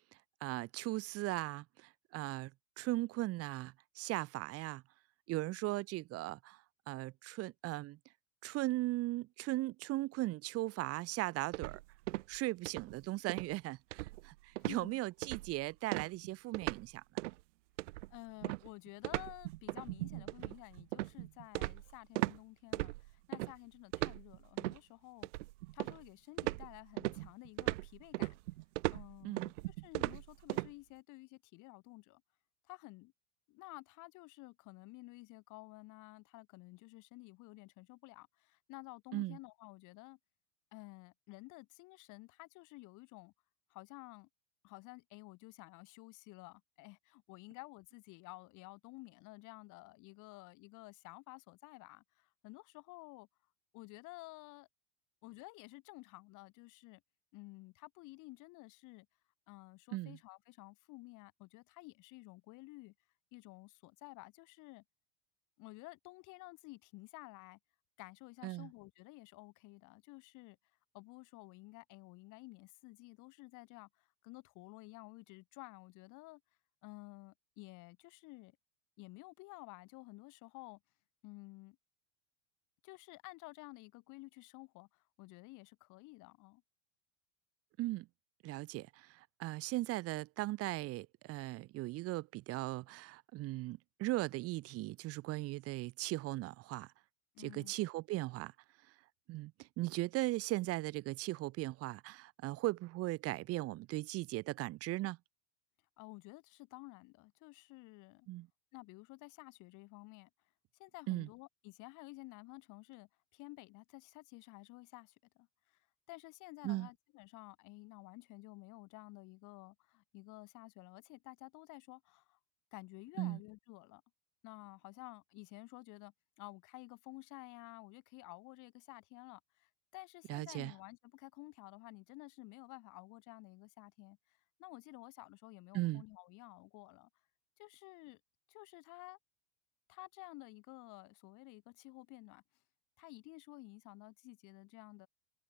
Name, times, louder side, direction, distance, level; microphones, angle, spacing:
voice 1, 0.4-2.5 2.8-4.8 5.3-8.0 8.4-11.8 12.3-17.2 29.2-29.5 39.1-39.4 59.9-60.2 68.4-68.7 87.8-88.1 88.4-96.9 97.4-98.5 99.3-105.2 108.3-108.5 111.1-111.3 116.6-116.9 123.2-123.4 130.3-130.7 135.7-136.0, right 18 dB, 40° right, 0.9 m, -38 dB
sound 1, 11.5-12.4 12.6-13.0 13.3-13.5 13.9-14.3 14.6-14.8 15.2-15.6 15.9-16.9 17.2-17.4 17.8-22.4 22.7-23.5 23.9-24.8 25.2-26.1 26.4-30.7, right 20 dB, 70° right, 1.7 m, -38 dB
voice 2, 14.6-15.0 18.1-25.3 25.7-28.4 28.9-32.2 32.7-33.1 33.5-40.2 40.7-43.3 43.7-44.3 44.6-53.3 53.7-54.7 55.2-57.0 57.3-59.1 59.5-62.9 63.3-64.8 65.6-67.6 68.0-70.6 70.9-76.4 76.8-78.6 79.0-80.8 81.2-81.8 82.8-86.6 97.3-97.7 106.0-108.3 108.7-110.3 110.8-115.8 116.1-122.4 122.7-124.0 124.4-134.2 134.6-137.1 137.6-138.2 138.5-139.2 139.9-142.4 143.0-145.1, left 22 dB, 50° left, 7.7 m, -53 dB
hypercardioid pair, 110°, 37 cm